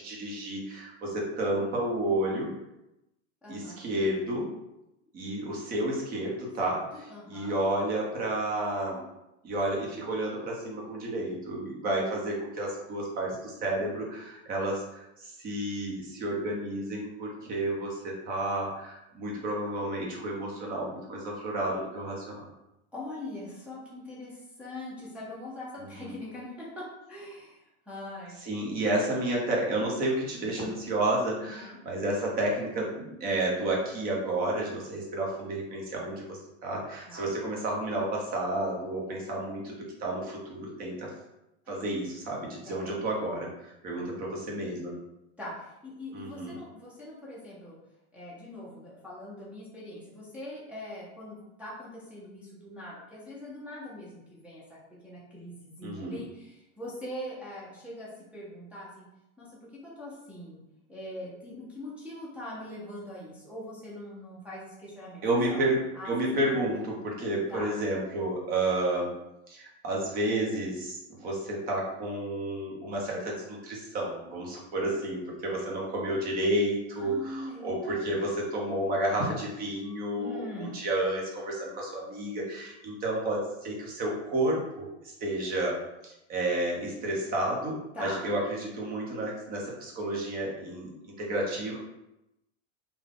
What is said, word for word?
dirigir, você tampa o olho Aham. esquerdo, e o seu esquerdo, tá, e Aham. olha pra e olha e fica olhando pra cima com o direito, e vai fazer com que as duas partes do cérebro, elas se se organizem, porque você tá, muito provavelmente, com o emocional muito mais aflorado do que o racional. Olha só que interessante, sabe, eu vou usar essa Uhum. técnica, né. Ai. Sim, e essa minha te eu não sei o que te deixa ansiosa, Uhum. mas essa técnica, eh, do aqui e agora, de você respirar fundo e reconhecer aonde você tá, se Tá. você começar a ruminar o passado ou pensar muito do que tá no futuro, tenta f fazer isso, sabe, de dizer: "Onde eu Tá. tô agora?", pergunta pra você mesma. Tá. E e e você Uhum. não você não, por exemplo, eh, de novo, da falando da minha experiência, você, eh, quando vo tá acontecendo isso do nada, porque às vezes é do nada mesmo que vem essa pequena crisezinha ali, Uhum. você, eh, chega a se perguntar, assim: "Nossa, por que que eu tô assim? Eh, tem que motivo tá me levando a isso?", ou você não não faz esse questionamento? Eu Fala me assim: "Ó, per a eu me vida". pergunto, porque, por Tá. exemplo, hã, às vezes você tá com uma certa desnutrição, vamos supor assim, porque você não comeu direito, Ah, é ou porque verdade. você tomou uma garrafa de vinho um Hum. dia antes conversando com a sua amiga, então pode ser que o seu corpo esteja, eh, estressado, a gen Tá. eu acredito muito nes nessa psicologia in integrativa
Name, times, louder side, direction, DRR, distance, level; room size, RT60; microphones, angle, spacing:
voice 1, 0.0-2.5 3.5-4.5 5.1-6.8 7.3-9.0 9.4-22.5 26.0-26.1 28.4-41.1 41.7-45.0 46.1-46.6 55.8-56.2 65.2-65.8 66.0-69.1 69.5-85.8 86.0-91.8, right 1 dB, 25° right, -2 dB, 0.8 m, -31 dB
voice 2, 3.4-3.8 5.2-5.3 6.6-7.6 22.9-28.3 31.4-31.8 37.1-37.3 41.6-41.9 42.6-43.0 43.9-44.1 45.4-47.8 48.1-54.6 55.0-59.1 59.4-60.6 60.9-65.2 65.5-65.6 65.9-66.1 66.4-66.7 67.5-67.7 76.9-78.2 80.2-80.7 87.9-88.3, left 1 dB, 5° right, -9 dB, 0.5 m, -42 dB
3.8 x 2.3 x 3.5 m, 0.90 s
supercardioid pair, 160°, 35 cm